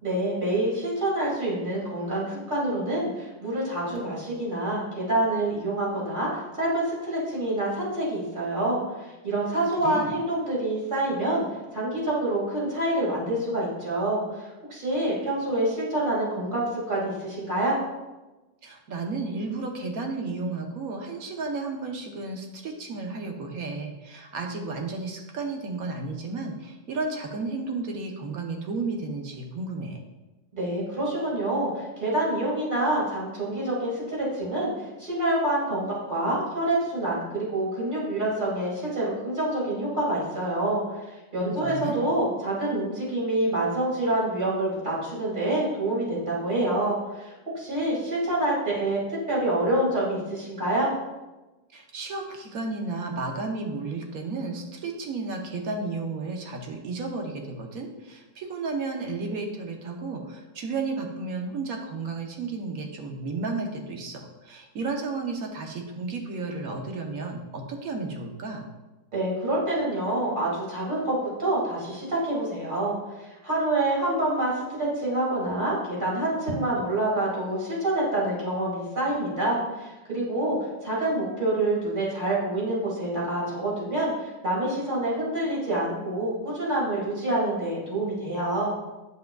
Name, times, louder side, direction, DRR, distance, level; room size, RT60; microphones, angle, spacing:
voice 1, 0.0-11.4 11.7-17.8 30.5-50.9 69.1-88.7, right 1 dB, 25° right, -5 dB, 2.1 m, -27 dB
voice 2, 9.5-10.1 18.6-30.0 41.4-42.1 51.7-68.7, right 3 dB, 55° right, 2 dB, 1.2 m, -33 dB
10.5 x 5.6 x 2.3 m, 1.1 s
omnidirectional pair, 2.0 m